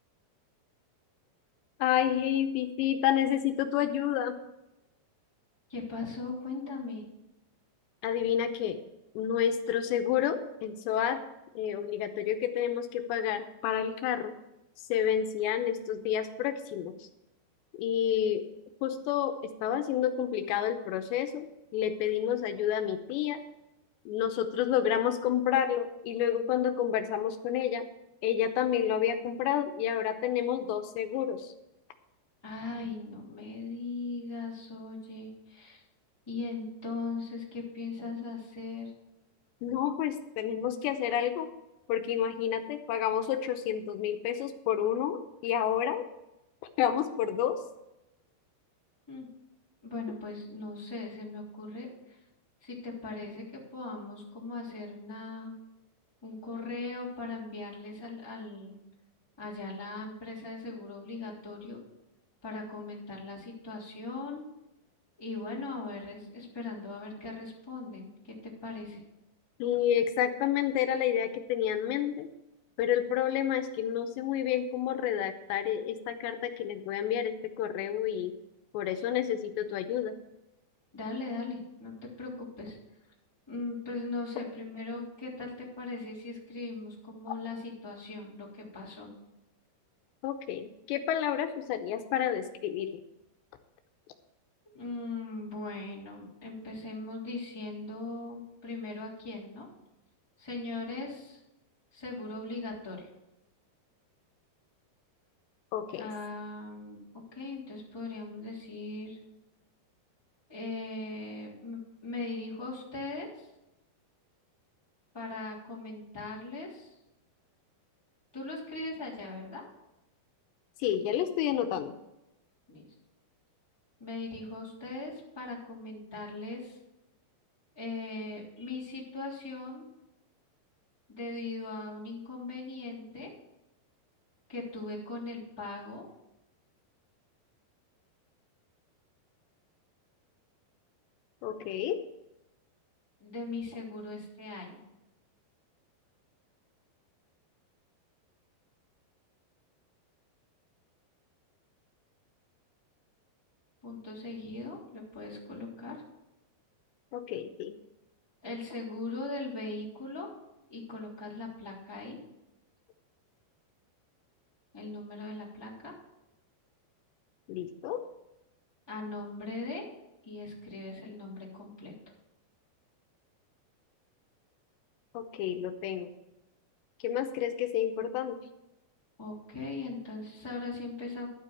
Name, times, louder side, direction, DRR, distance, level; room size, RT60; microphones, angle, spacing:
voice 1, 1.8-4.4 8.0-8.8 9.2-11.2 11.6-14.3 14.9-17.1 17.7-18.4 18.8-23.4 24.1-27.8 28.2-31.5 39.6-41.5 41.9-46.1 46.8-47.6 69.6-72.3 72.8-78.3 78.7-80.1 90.2-93.0 105.7-106.0 120.8-121.9 141.4-142.0 157.1-157.7 167.5-168.0 175.1-176.1 177.0-178.4, left 10 dB, 85° left, 8 dB, 3.0 m, -29 dB
voice 2, 5.7-7.0 32.4-35.8 36.3-38.9 49.1-49.3 49.8-52.2 52.6-55.5 56.2-58.8 59.4-61.8 62.4-64.4 65.2-69.0 80.9-82.8 83.5-89.1 94.7-99.7 100.4-101.4 101.9-103.1 106.0-107.0 107.3-109.2 110.5-113.5 115.1-116.9 118.3-119.6 122.7-122.8 124.0-126.8 127.7-129.9 131.1-133.3 134.5-136.1 143.2-144.8 153.8-156.0 158.4-160.3 160.7-162.2 164.7-165.9 168.9-169.9 170.2-171.9 179.2-181.3, left 3 dB, 5° left, -7 dB, 2.8 m, -39 dB
12.0 x 5.7 x 7.1 m, 0.91 s
omnidirectional pair, 4.9 m